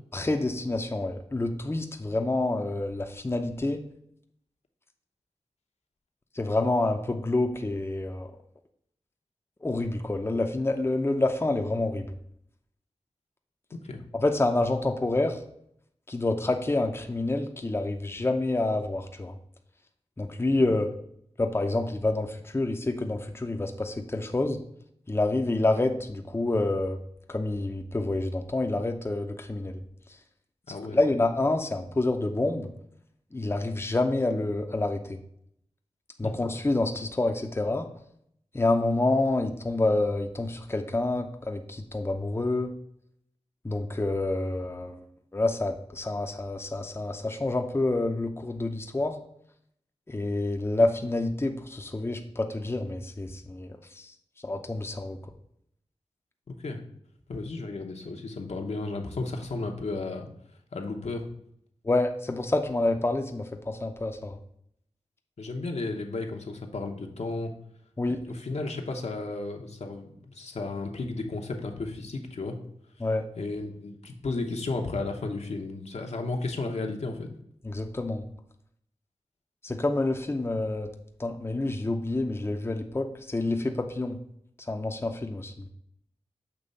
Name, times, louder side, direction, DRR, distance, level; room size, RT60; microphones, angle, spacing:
voice 1, 0.1-3.8 6.4-8.3 9.6-12.1 14.1-15.4 16.1-19.4 20.2-20.9 21.4-24.6 25.1-27.0 27.3-29.8 30.9-32.7 33.3-35.2 36.2-37.9 38.5-42.7 43.6-44.9 45.3-49.2 50.1-54.1 54.4-55.2 61.8-64.4 68.0-68.2 73.0-73.3 77.6-78.2 79.6-80.9 81.2-84.2 84.7-85.7, left 2 dB, 20° left, 4 dB, 0.6 m, -28 dB
voice 2, 13.7-14.0 30.7-31.0 36.2-36.3 56.5-56.8 57.3-60.3 60.7-61.3 65.4-67.5 68.2-72.6 73.4-77.3, left 3 dB, 70° left, 2 dB, 0.9 m, -33 dB
6.8 x 3.0 x 5.4 m, 0.70 s
cardioid pair, 50°, 11 cm